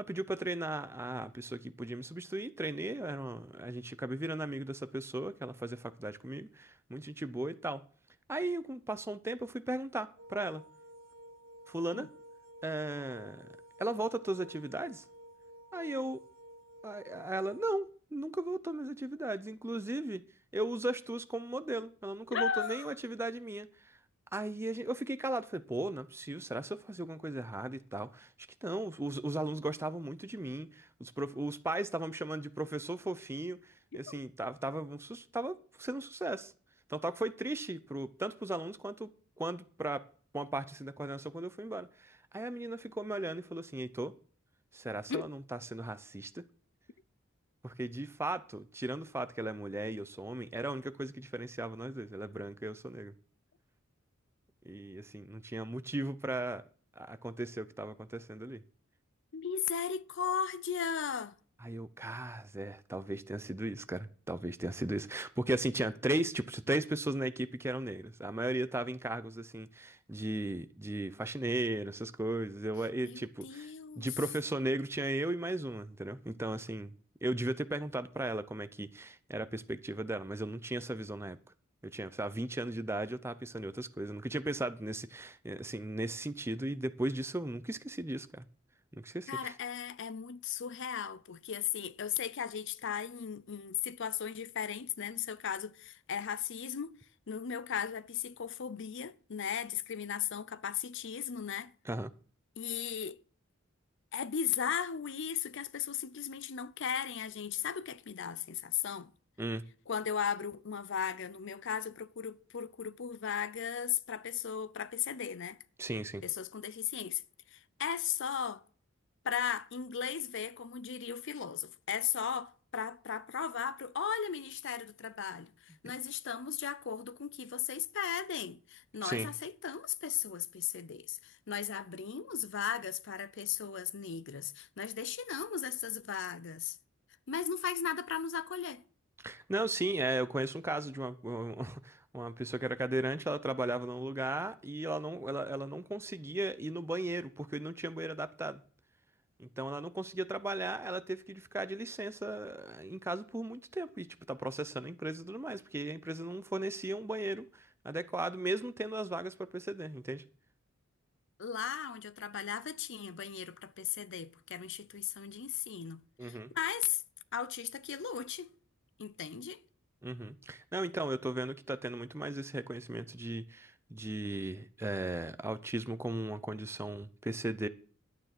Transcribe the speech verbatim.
pediu pra treinar a pessoa que podia me substituir, treinei, era uma- a gente acabei virando amigo dessa pessoa, que ela fazia faculdade comigo, muito gente boa e tal. Aí, com- passou um tempo, eu fui perguntar pra ela, fulana, é, ela volta às tuas atividades? Aí eu, aí ela, não, nunca voltou às minhas atividades, inclusive, eu uso as tuas como modelo, ela nunca voltou nenhuma atividade minha. Aí a gente- eu fiquei calado, falei, pô, não é possível, será que eu fazia alguma coisa errada e tal? Acho que não, os, os alunos gostavam muito de mim, os, prof- os pais estavam me chamando de professor fofinho, e assim, tava, tava, um su- tava sendo um sucesso. Então, tal que foi triste, pro, tanto para os alunos quanto quando para uma parte assim, da coordenação quando eu fui embora. Aí a menina ficou me olhando e falou assim, Heitor, será que ela não tá sendo racista? Porque de fato, tirando o fato que ela é mulher e eu sou homem, era a única coisa que diferenciava nós dois. Ela é branca e eu sou negro. E assim, não tinha motivo pra acontecer o que tava acontecendo ali. Misericórdia! Aí eu, cara, é, talvez tenha sido isso, cara. Talvez tenha sido isso. Porque assim, tinha três, tipo, três pessoas na equipe que eram negras. A maioria tava em cargos assim de, de faxineiro, essas coisas. Eu, e, Meu tipo, de Deus! professor negro tinha eu e mais uma, entendeu? Então, assim, eu devia ter perguntado pra ela como é que era a perspectiva dela, mas eu não tinha essa visão na época. Eu tinha, sei lá, vinte anos de idade, eu tava pensando em outras coisas. Eu nunca tinha pensado nesse, eh, assim, nesse sentido, e depois disso eu nunca esqueci disso, cara. Nunca esqueci. Cara, é, é muito surreal, porque assim, eu sei que a gente tá em, em situações diferentes, né? No seu caso é racismo, no meu caso é psicofobia, né? Discriminação, capacitismo, né? Aham. E é bizarro isso, que as pessoas simplesmente não querem a gente. Sabe o que é que me dá a sensação? Hum. Quando eu abro uma vaga, no meu caso, eu procuro, procuro por vagas para pessoa, para P C D, né? Sim, sim. Pessoas com deficiência. É só para inglês ver, como diria o filósofo. É só para provar para olha, Ministério do Trabalho, nós estamos de acordo com o que vocês pedem. Nós Sim. aceitamos pessoas P C Ds. Nós abrimos vagas para pessoas negras. Nós destinamos essas vagas. Mas não faz nada para nos acolher. Não, sim, é, eu conheço um caso de uma, uma pessoa que era cadeirante, ela trabalhava num lugar e ela não, ela, ela não conseguia ir no banheiro, porque não tinha banheiro adaptado. Então ela não conseguia trabalhar, ela teve que ficar de licença em casa por muito tempo. E, tipo, tá processando a empresa e tudo mais, porque a empresa não fornecia um banheiro adequado, mesmo tendo as vagas para P C D, entende? Lá onde eu trabalhava tinha banheiro para P C D, porque era uma instituição de ensino. Uhum. Mas autista que lute, entende? Uhum. Não, então, eu tô vendo que tá tendo muito mais esse reconhecimento de, de é, autismo como uma condição P C D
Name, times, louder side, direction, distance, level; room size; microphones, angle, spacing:
voice 1, 0.0-7.8 8.3-10.6 11.7-12.1 12.6-13.5 13.8-15.0 15.7-16.2 16.8-20.2 20.5-24.0 24.3-28.3 28.6-36.5 36.9-39.1 39.4-40.0 40.3-44.1 44.7-46.4 47.6-53.1 54.6-56.6 57.0-58.6 61.6-73.7 74.0-76.9 77.2-81.4 81.9-88.5 89.0-89.5 101.8-102.1 109.4-109.6 115.8-116.2 129.0-129.3 139.2-148.6 149.4-160.2 166.2-166.5 170.0-177.7, right 1 dB, 10° right, 0.7 m, -37 dB
sound 1, 10.2-17.8, right 1 dB, 70° right, 1.1 m, -53 dB
voice 2, 22.3-22.9 45.1-45.3 59.3-61.3 73.0-74.1 89.3-96.9 97.3-101.7 102.6-103.2 104.1-109.1 109.9-115.6 116.2-117.2 117.5-118.6 119.2-136.8 137.3-138.8 161.4-167.0 167.3-168.5 169.0-169.6, left 8 dB, 60° left, 0.6 m, -36 dB
11.5 x 9.4 x 6.0 m
head